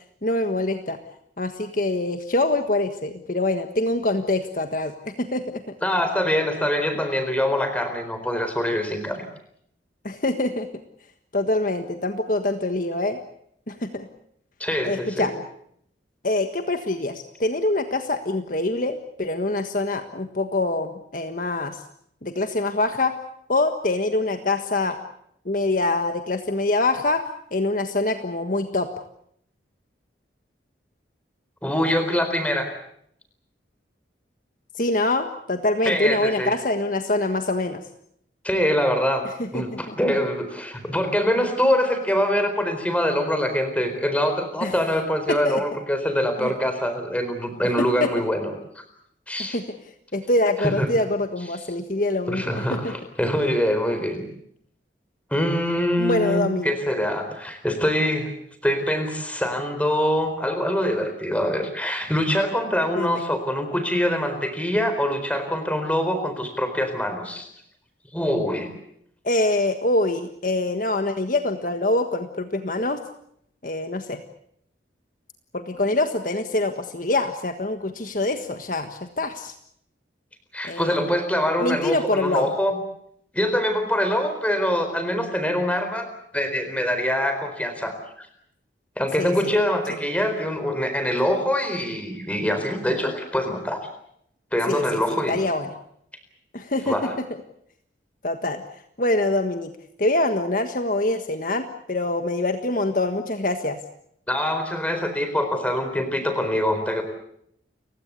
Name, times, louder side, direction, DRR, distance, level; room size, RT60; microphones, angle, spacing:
voice 1, 0.2-1.0 1.4-5.6 10.0-10.7 11.3-13.2 13.7-14.1 14.8-15.3 16.2-21.8 22.2-23.1 23.5-25.0 25.4-27.2 27.5-28.9 34.7-37.8 39.4-39.9 44.6-44.7 45.3-45.6 46.4-46.5 47.8-48.1 49.4-49.6 50.1-52.9 56.0-56.7 62.9-63.2 69.2-73.0 73.6-74.2 75.5-79.5 80.6-80.9 81.6-82.5 89.2-89.3 94.7-94.8 95.3-95.7 96.5-97.0 98.2-98.6 99.0-99.7 100.0-103.8, left 2 dB, 45° left, 7 dB, 1.5 m, -24 dB
voice 2, 5.8-9.2 14.6-15.3 31.6-32.7 35.8-36.5 38.4-39.2 39.5-48.5 48.8-48.9 49.3-49.6 50.6-50.9 52.3-54.2 55.3-58.3 58.6-67.5 68.1-68.7 80.5-82.8 83.3-86.1 86.3-88.3 89.0-93.8 94.5-95.4 96.9-97.1 104.3-107.0, equal, 5° left, 7 dB, 4.3 m, -24 dB
30.0 x 16.5 x 8.3 m, 0.71 s
head